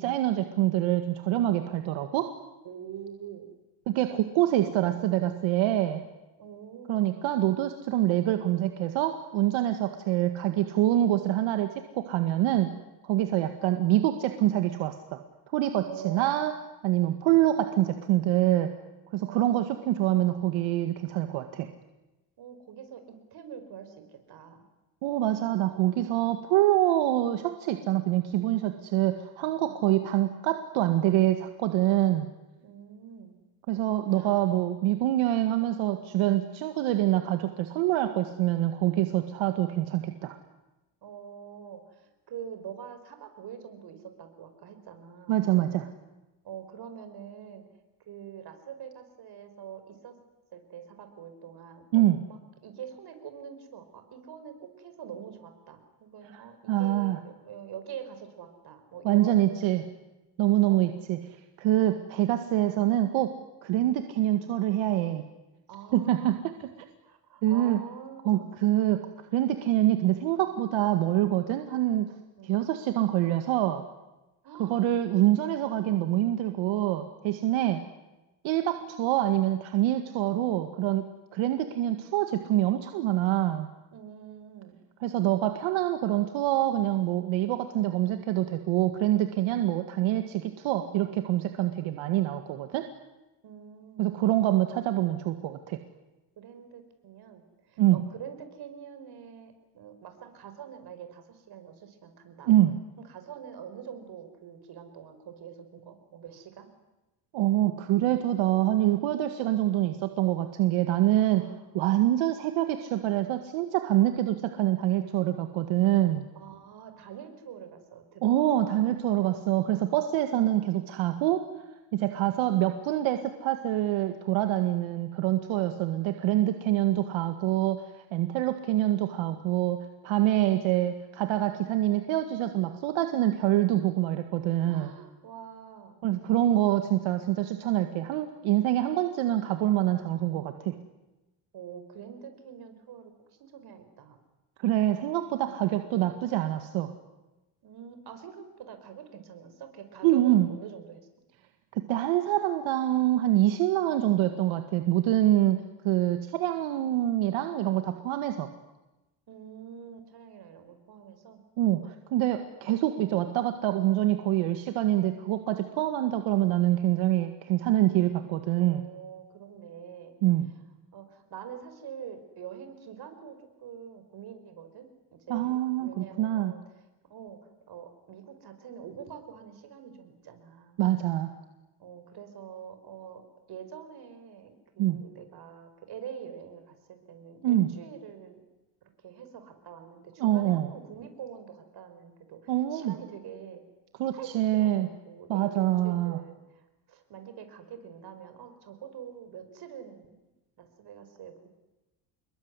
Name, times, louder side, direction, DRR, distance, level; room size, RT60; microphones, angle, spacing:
voice 1, 0.0-2.3 3.9-6.0 6.9-12.7 13.0-15.2 15.5-16.5 16.8-18.7 19.1-21.7 25.0-32.3 33.7-40.4 45.3-45.9 51.9-52.2 56.3-56.4 56.7-57.2 59.0-59.8 60.4-61.2 61.6-63.3 63.6-65.2 65.9-66.5 67.4-67.8 68.3-72.2 72.4-73.8 74.6-77.8 78.4-83.7 85.0-92.9 94.0-95.8 97.8-98.0 102.5-102.8 107.3-111.5 111.7-116.2 118.2-121.5 121.9-127.8 128.1-134.9 136.0-140.7 144.6-146.9 150.0-150.5 151.7-158.5 161.6-168.8 170.2-170.5 175.3-176.5 180.8-181.3 184.8-185.0 187.4-187.7 190.2-190.7 192.5-192.9 194.0-194.9 195.3-196.2, right 14 dB, 80° right, 7 dB, 2.0 m, -25 dB
voice 2, 2.6-3.5 6.4-7.1 15.9-16.4 19.2-19.8 22.4-24.6 28.8-28.9 29.6-29.8 32.6-33.4 34.1-34.4 41.0-45.4 46.4-47.6 48.1-50.2 50.5-59.7 60.5-61.1 61.8-61.9 65.7-66.4 67.0-68.5 72.4-72.6 74.4-74.9 77.4-77.6 83.9-84.8 93.4-94.1 96.4-102.5 103.1-106.7 111.4-111.7 116.4-119.0 134.6-136.0 141.5-143.1 143.4-144.2 145.4-145.8 147.6-151.0 156.7-157.0 159.3-161.4 168.6-170.1 170.9-176.6 177.1-177.4 177.7-180.8 181.8-188.4 188.8-193.6 194.1-196.4 196.9-200.1 200.6-201.5, right 8 dB, 55° right, 8 dB, 5.2 m, -45 dB
27.5 x 21.5 x 9.7 m, 1.0 s
cardioid pair, 120°, 45 cm